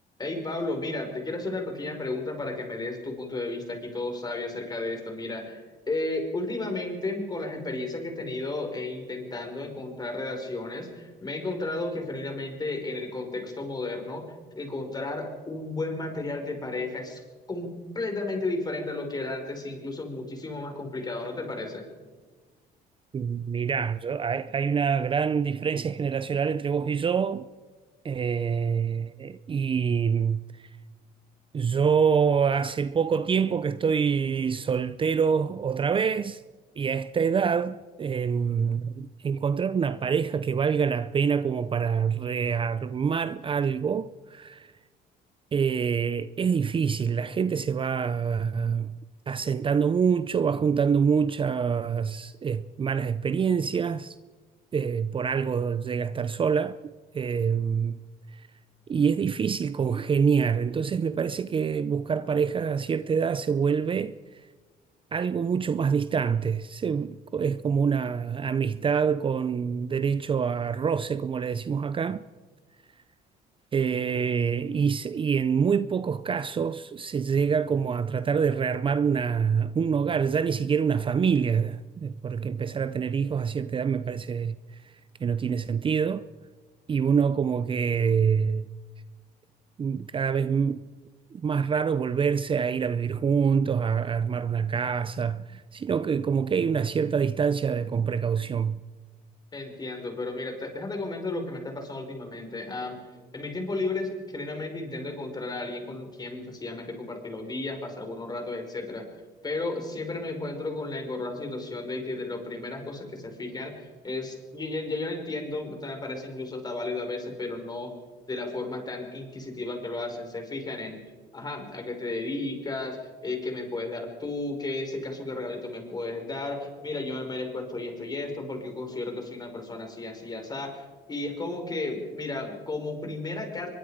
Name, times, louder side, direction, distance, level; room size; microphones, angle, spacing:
voice 1, 0.2-14.3 14.6-17.2 17.5-21.9 99.5-103.0 103.3-109.0 109.4-117.9 118.3-121.0 121.3-123.0 123.2-133.8, left 2 dB, 25° left, 5.3 m, -33 dB
voice 2, 23.1-27.5 28.0-30.7 31.5-36.4 36.8-44.7 45.5-48.9 49.3-54.2 54.7-56.8 57.1-58.0 58.3-58.5 58.9-64.4 65.1-72.2 73.7-84.6 84.8-84.9 85.2-86.2 86.9-88.7 89.8-90.8 91.3-98.8, right 6 dB, 30° right, 0.6 m, -26 dB
23.5 x 22.5 x 5.0 m
cardioid pair, 110°, 17 cm